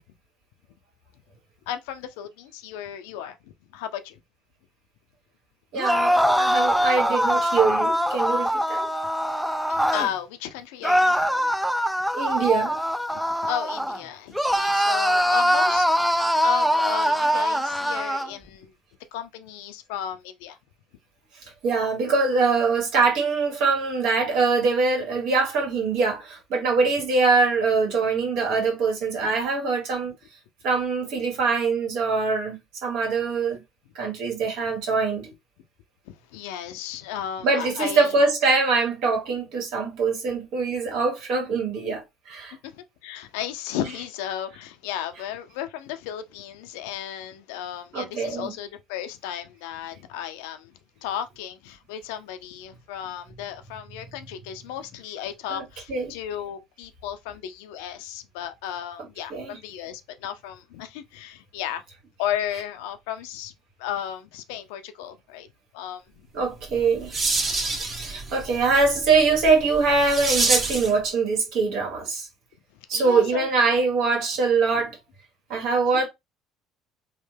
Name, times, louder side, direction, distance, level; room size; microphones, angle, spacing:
voice 1, 1.7-4.2 8.4-8.6 9.7-11.5 13.1-18.7 19.1-20.6 36.1-38.1 42.6-50.7 51.0-61.8 62.2-63.5 63.8-65.5 65.7-66.0 72.9-73.8, left 10 dB, 90° left, 0.5 m, -34 dB
sound 1, 5.7-10.1 10.8-14.0 14.3-18.3, equal, ahead, 0.3 m, -23 dB
voice 2, 5.7-8.9 12.1-12.8 21.6-30.1 30.6-33.6 33.9-35.3 37.4-42.5 47.9-48.5 55.5-55.6 55.9-56.1 59.3-59.6 66.3-67.2 68.0-72.3 72.9-75.0 75.5-76.1, right 4 dB, 75° right, 1.5 m, -23 dB
Lasers Crescendo & Decrescendo, 66.6-71.0, right 3 dB, 35° right, 1.0 m, -27 dB
3.2 x 2.2 x 3.2 m
supercardioid pair, 100°, 0 cm